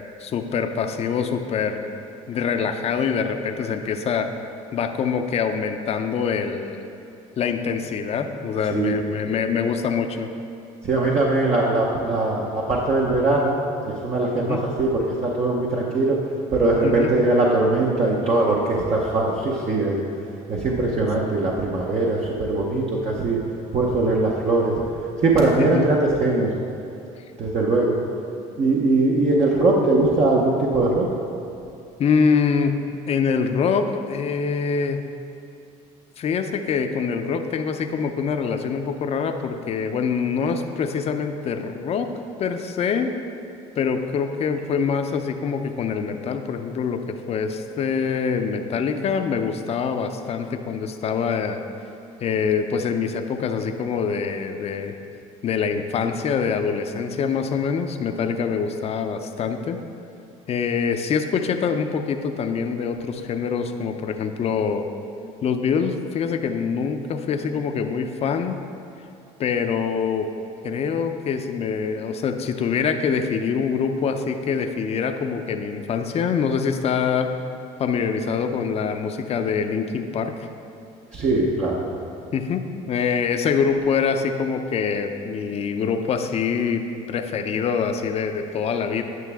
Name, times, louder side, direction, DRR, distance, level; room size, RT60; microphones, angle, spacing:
voice 1, 0.2-1.9 2.3-4.3 4.7-6.9 7.4-10.3 14.4-14.7 16.8-17.1 25.6-25.9 32.0-32.8 33.1-35.0 36.2-42.1 42.4-43.1 43.8-51.6 52.2-55.0 55.4-59.8 60.5-64.9 65.4-68.6 69.4-70.3 70.6-77.3 77.8-80.5 82.3-86.8 87.1-89.0, left 6 dB, 45° left, 6 dB, 0.6 m, -24 dB
voice 2, 10.8-13.6 13.9-16.2 16.5-20.0 20.5-23.4 23.7-24.8 25.2-26.5 27.4-27.9 28.6-31.1 81.1-81.9, right 2 dB, 45° right, -3 dB, 0.9 m, -21 dB
9.3 x 5.9 x 3.5 m, 2.7 s
supercardioid pair, 85°, 15 cm